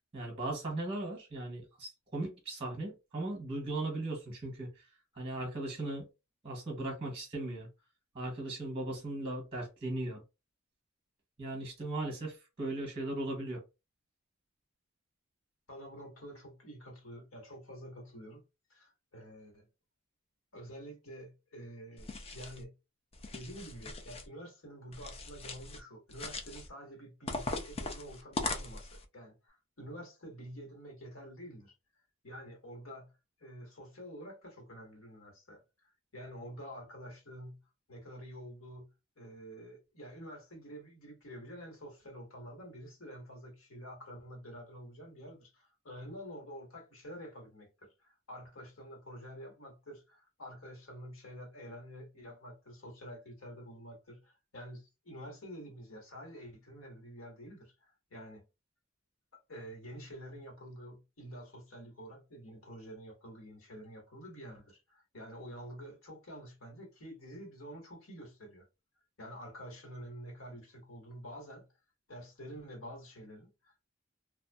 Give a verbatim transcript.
Yani bazı sahneler var. Yani aslında komik bir sahne ama duygulanabiliyorsun çünkü, hani, arkadaşını aslında bırakmak istemiyor. Arkadaşının babasıyla dertleniyor. Yani, işte, maalesef böyle şeyler olabiliyor. Sana bu noktada çok iyi katılıyorum. Yani çok fazla katılıyorum. Ee, özellikle e, yani dediğim gibi yani üniversitenin burada aslında yanlışı şu. Üniversitenin sadece bir bilgi edinme ortamı olması. Yani üniversitede bilgi edinmek yeterli değildir. Yani orada e, sosyal olarak da çok önemlidir üniversite. Yani orada arkadaşlığın ne kadar iyi olduğu, e, yani üniversite gire, girip girebileceğin en sosyal ortamlardan birisidir. En fazla kişiyle, akranınla beraber olabileceğin bir yerdir. Önemli olan orada ortak bir şeyler yapabilmektir. Arkadaşlarınla projeler yapmaktır. Arkadaşlarınla bir şeyler, eğlence yapmaktır. Sosyal aktivitelerde bulunmaktır. Yani üniversite dediğimiz yer sadece eğitimin verildiği bir yer değildir. Yani e, yeni şeylerin yapıldığı, illa sosyallik olarak da yeni projelerin yapıldığı, yeni şeylerin yapıldığı bir yerdir. Yani o yanılgı çok yanlış bence ki dizi bize onu çok iyi gösteriyor. Yani arkadaşların öneminin ne kadar yüksek olduğunu bazen derslerin ve bazı şeylerin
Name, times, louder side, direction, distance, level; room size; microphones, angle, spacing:
voice 1, 0.1-4.8 5.1-6.0 6.4-7.7 8.1-10.2 11.4-13.6, right 2 dB, 30° right, 0.9 m, -38 dB
voice 2, 15.7-18.4 18.7-19.7 20.5-22.7 23.3-31.7 32.2-33.1 33.4-37.6 37.9-38.9 39.2-58.4 59.5-68.7 69.2-71.7 72.1-73.9, equal, 85° left, 1.3 m, -48 dB
sound 1, 22.0-22.6 23.1-24.3 24.9-25.8 26.1-26.7 27.3-29.0, left 3 dB, 30° left, 0.5 m, -40 dB
2.6 x 2.3 x 2.2 m
head